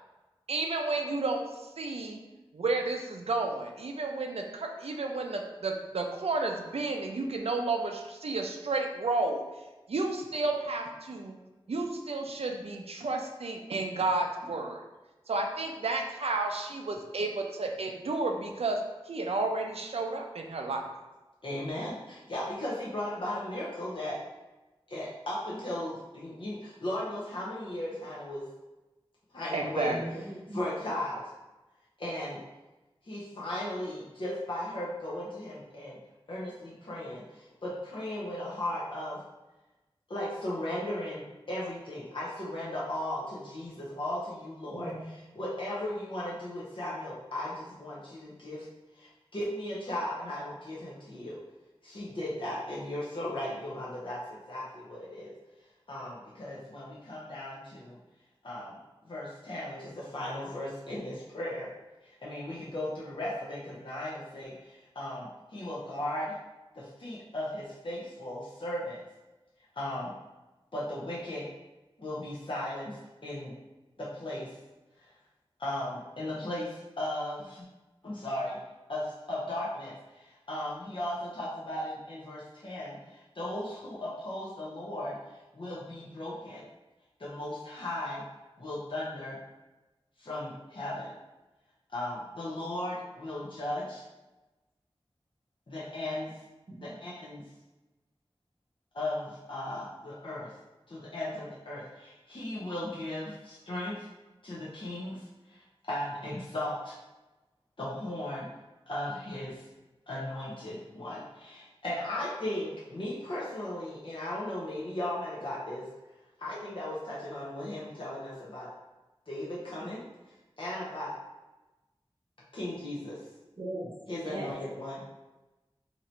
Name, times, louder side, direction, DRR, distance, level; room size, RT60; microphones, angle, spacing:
voice 1, 0.5-2.2 2.5-9.4 9.9-11.4 11.7-14.8 15.3-18.8 19.1-20.9 29.5-30.0, right 3 dB, 85° right, 3 dB, 0.5 m, -32 dB
voice 2, 21.4-24.2 24.9-28.5 29.3-30.0 30.5-31.3 32.0-32.4 33.0-36.0 36.3-39.2 40.1-48.7 48.9-51.4 51.8-55.3 55.9-58.0 58.4-58.8 59.1-61.7 62.0-66.4 66.7-69.0 69.8-70.1 70.7-71.5 72.0-73.5 74.0-74.6 75.0-75.1 75.6-77.7 78.0-78.6 78.9-86.6 87.2-88.2 88.6-89.4 90.2-91.1 91.9-94.0 95.7-96.3 96.8-97.4 98.9-100.5 100.9-104.1 104.4-107.0 107.8-108.5 108.9-109.6 110.1-115.9 116.4-118.7 119.3-120.0 120.6-121.1 122.5-123.2 124.1-125.0, left 1 dB, 55° left, -7 dB, 0.8 m, -36 dB
voice 3, 29.9-30.6 44.7-45.0 96.7-96.9 123.6-123.9 124.2-124.5, right 1 dB, 50° right, -3 dB, 0.8 m, -38 dB
2.9 x 2.6 x 4.3 m, 1.1 s
wide cardioid pair, 50°, 10 cm